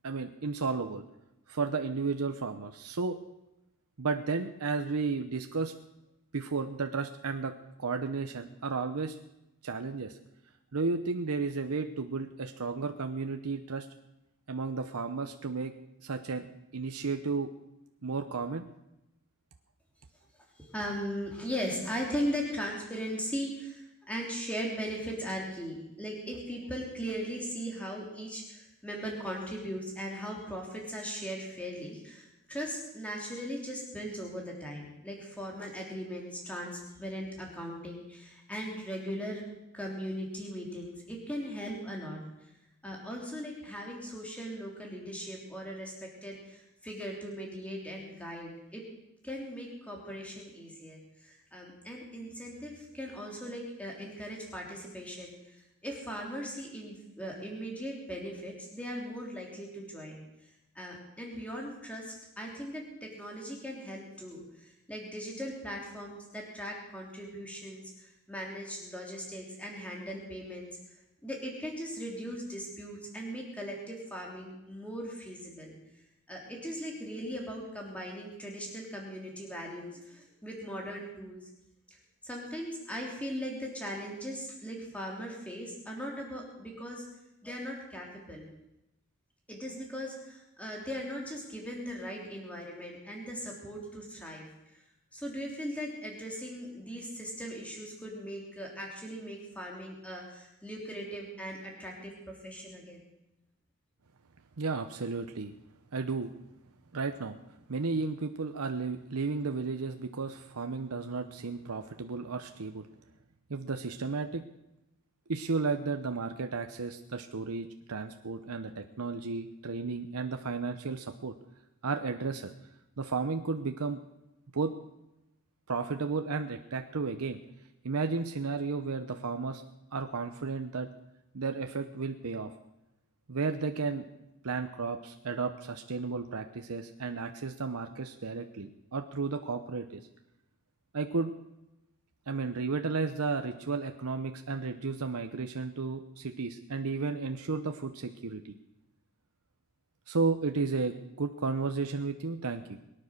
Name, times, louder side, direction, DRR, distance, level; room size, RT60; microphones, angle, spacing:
voice 1, 0.0-1.0 1.5-3.2 4.0-5.7 6.3-7.5 7.8-9.2 9.6-10.2 10.7-13.9 14.5-15.7 16.0-16.5 16.7-17.5 18.0-18.6 104.6-105.5 105.9-106.3 106.9-107.4 107.7-112.9 113.5-114.4 115.3-121.3 121.8-122.5 123.0-124.0 124.5-124.7 125.7-127.4 127.8-129.6 129.9-130.9 131.3-132.5 133.3-134.1 134.4-140.0 140.9-141.3 142.3-148.5 150.1-152.8, right 4 dB, 80° right, 6 dB, 0.8 m, -33 dB
voice 2, 20.6-39.4 39.7-42.2 42.8-48.8 49.2-55.3 55.8-60.2 60.8-70.7 71.2-75.8 76.3-81.4 81.9-82.0 82.2-87.0 87.4-88.5 89.5-94.4 95.1-103.0, equal, 5° left, -1 dB, 3.4 m, -39 dB
22.5 x 9.9 x 6.5 m, 0.91 s
head